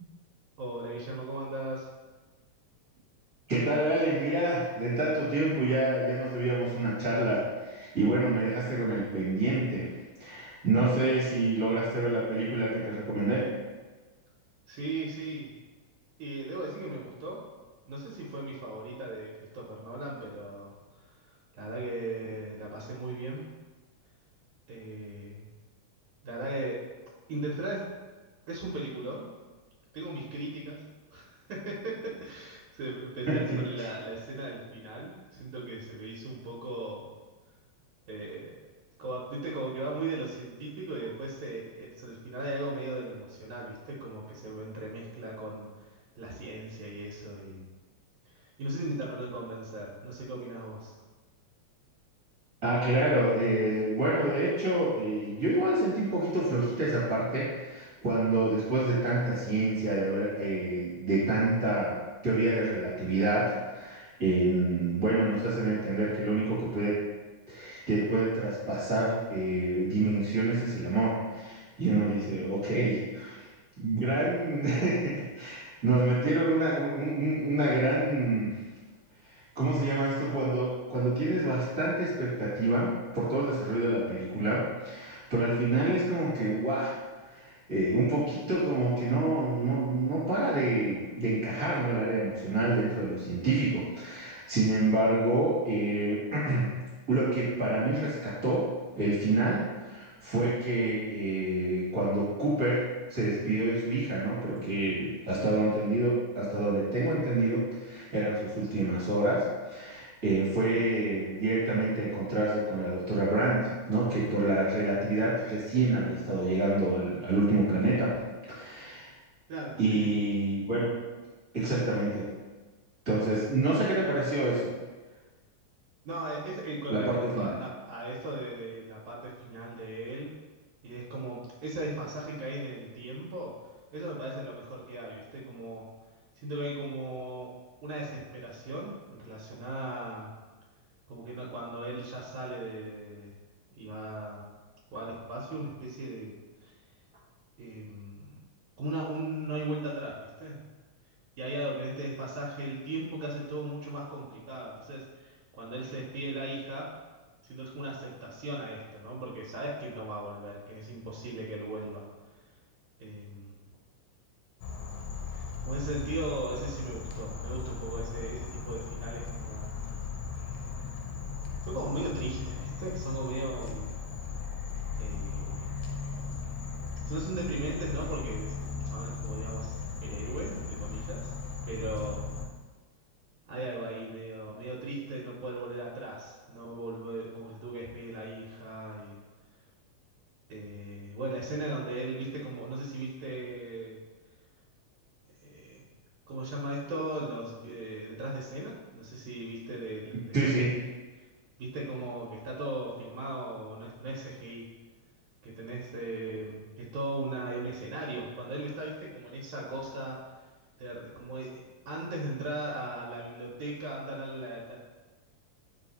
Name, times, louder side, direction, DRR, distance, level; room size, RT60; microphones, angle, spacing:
voice 1, 0.6-1.9 14.7-15.5 16.2-17.4 17.8-23.5 24.7-25.5 26.2-26.8 27.3-27.9 28.5-29.3 29.9-37.1 38.1-38.5 39.0-47.7 48.3-50.9 119.5-120.1 126.0-127.1 127.4-130.3 130.8-135.9 136.4-137.5 137.8-140.3 141.1-143.3 143.8-144.4 144.9-146.3 146.6-146.7 147.6-148.4 148.8-150.7 151.4-156.9 157.5-162.1 163.0-163.6 165.3-169.8 171.6-174.0 175.0-175.7 177.0-181.3 181.7-182.3 183.5-189.2 190.5-194.0 195.4-195.8 196.3-200.6 201.6-204.7 205.4-210.2 210.8-214.8, right 2 dB, 85° right, -5 dB, 2.3 m, -37 dB
voice 2, 3.5-9.9 10.2-13.5 33.3-33.9 52.6-62.0 62.2-67.0 67.5-73.4 73.8-78.6 79.2-87.0 87.3-96.7 97.1-98.7 99.0-118.2 118.4-119.1 119.8-121.0 121.5-122.3 123.1-124.7 126.9-127.5 200.3-200.7, right 2 dB, 35° right, -9 dB, 1.8 m, -28 dB
sound 1, 164.6-182.5, left 5 dB, 85° left, 2.1 m, -37 dB
6.1 x 3.8 x 4.2 m, 1.3 s
omnidirectional pair, 3.3 m